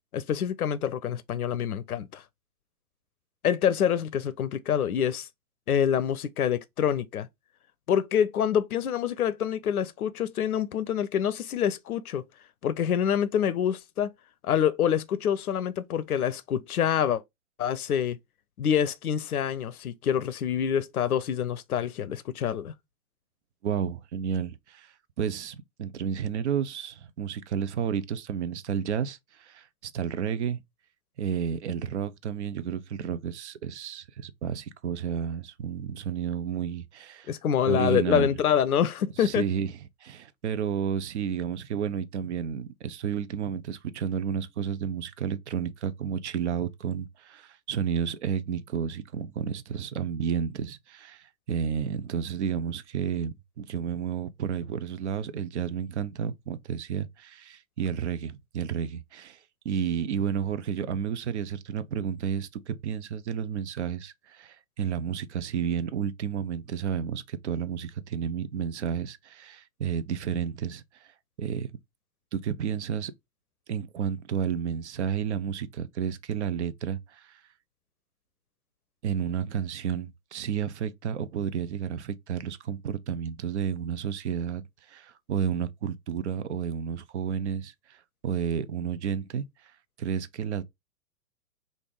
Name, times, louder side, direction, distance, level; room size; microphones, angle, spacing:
voice 1, 0.1-2.2 3.4-5.3 5.7-7.3 7.9-12.2 12.6-14.1 14.4-17.2 17.6-18.2 18.6-22.7 37.3-39.5, left 9 dB, 80° left, 0.5 m, -26 dB
voice 2, 23.6-30.6 31.2-37.3 37.7-38.4 39.2-39.7 40.0-59.4 59.6-71.1 71.4-71.7 72.3-73.1 73.7-77.4 79.0-84.6 84.9-89.7 90.0-90.6, right 8 dB, 55° right, 0.5 m, -31 dB
3.3 x 2.5 x 3.7 m
figure-of-eight pair, 110°, 43 cm